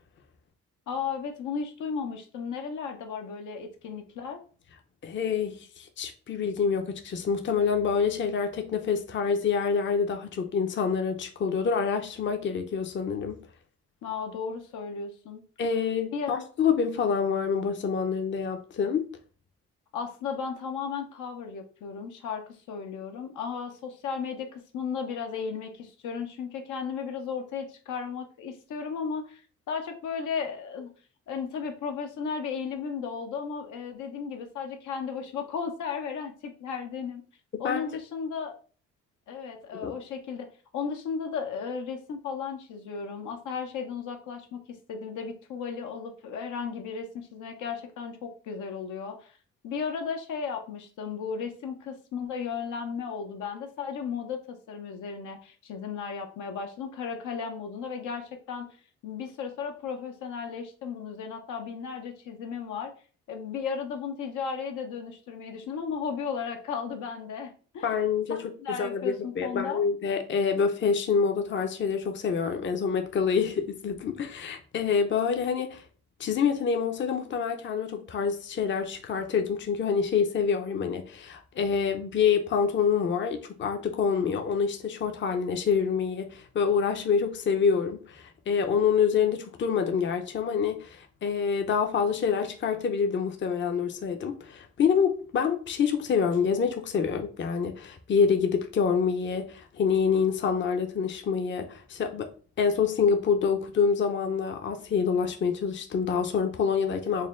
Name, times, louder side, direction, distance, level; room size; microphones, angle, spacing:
voice 1, 0.9-4.4 14.0-15.4 16.1-16.4 19.9-29.4 29.7-30.9 31.3-37.2 37.6-38.5 39.3-49.3 49.6-58.7 59.0-62.9 63.3-69.8, left 6 dB, 80° left, 0.8 m, -35 dB
voice 2, 5.0-13.4 15.6-19.0 37.6-37.8 39.8-39.9 67.8-68.4 68.7-75.8 76.2-102.3 102.6-107.3, left 6 dB, 40° left, 0.6 m, -26 dB
4.1 x 2.2 x 3.6 m
cardioid pair, 90°, 30 cm